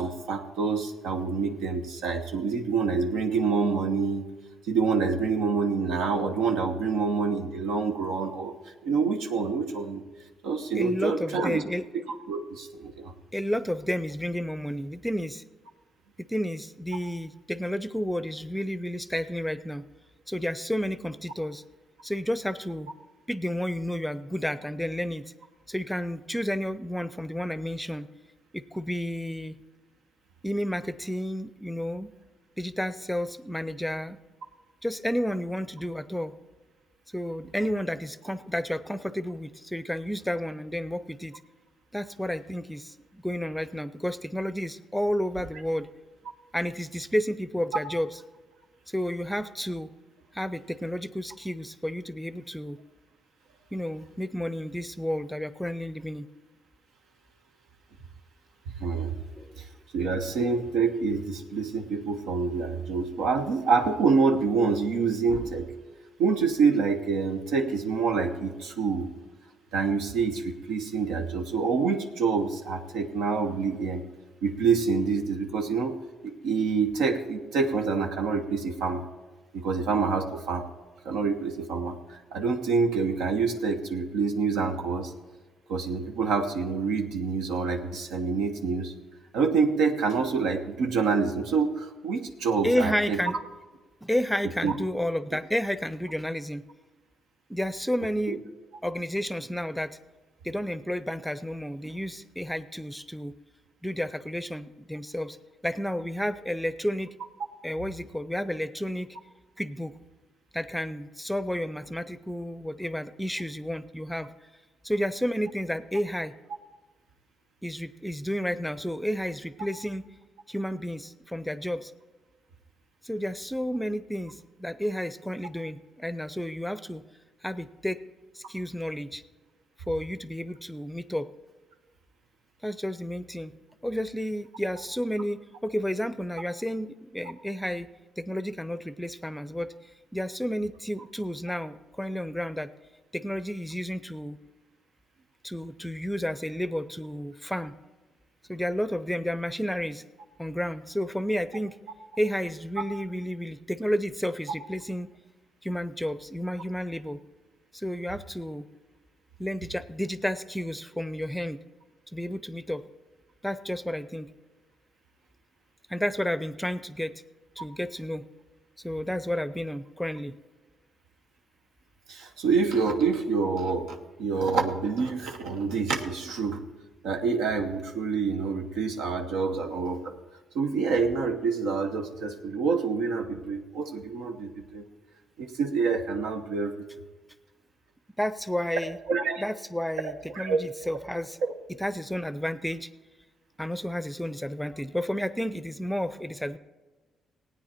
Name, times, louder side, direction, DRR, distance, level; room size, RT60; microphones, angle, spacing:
voice 1, 0.0-4.3 4.7-8.5 8.8-10.0 10.4-11.6 12.3-13.1 58.8-59.2 59.9-65.7 66.2-69.1 69.7-74.0 74.4-75.9 76.2-79.1 79.5-80.6 81.0-85.1 85.7-88.9 89.3-93.2 94.6-94.7 98.3-98.4 172.1-176.6 177.0-180.2 180.5-184.8 185.4-186.9 189.1-189.5 190.3-190.6, right 5 dB, 90° right, 3 dB, 0.9 m, -27 dB
voice 2, 10.7-11.8 13.3-15.4 16.2-19.8 20.3-21.6 22.0-22.9 23.3-25.3 25.7-28.1 28.5-29.6 30.4-32.1 32.6-34.2 34.8-36.3 37.1-41.4 41.9-45.9 46.5-48.1 48.9-49.9 50.3-52.8 53.7-56.3 59.3-59.6 62.6-62.7 92.6-93.4 94.0-96.6 97.5-98.4 98.8-100.0 100.4-103.3 103.8-105.4 105.6-107.1 107.6-109.2 109.6-110.0 110.5-114.3 114.8-116.3 117.6-120.0 120.5-121.9 123.0-127.0 127.4-128.0 128.3-129.2 129.9-131.3 132.6-133.5 133.8-137.9 138.2-139.7 140.1-142.7 143.1-144.4 145.4-147.7 148.5-150.0 150.4-151.8 152.2-155.1 155.6-157.2 157.7-158.6 159.4-161.6 162.1-162.8 163.4-164.3 165.9-167.2 167.6-168.2 168.8-170.3 188.2-189.0 189.4-191.4 191.8-192.9 193.6-196.6, equal, ahead, 13 dB, 0.5 m, -31 dB
16.5 x 9.2 x 4.4 m, 1.3 s
cardioid pair, 90°, 0 cm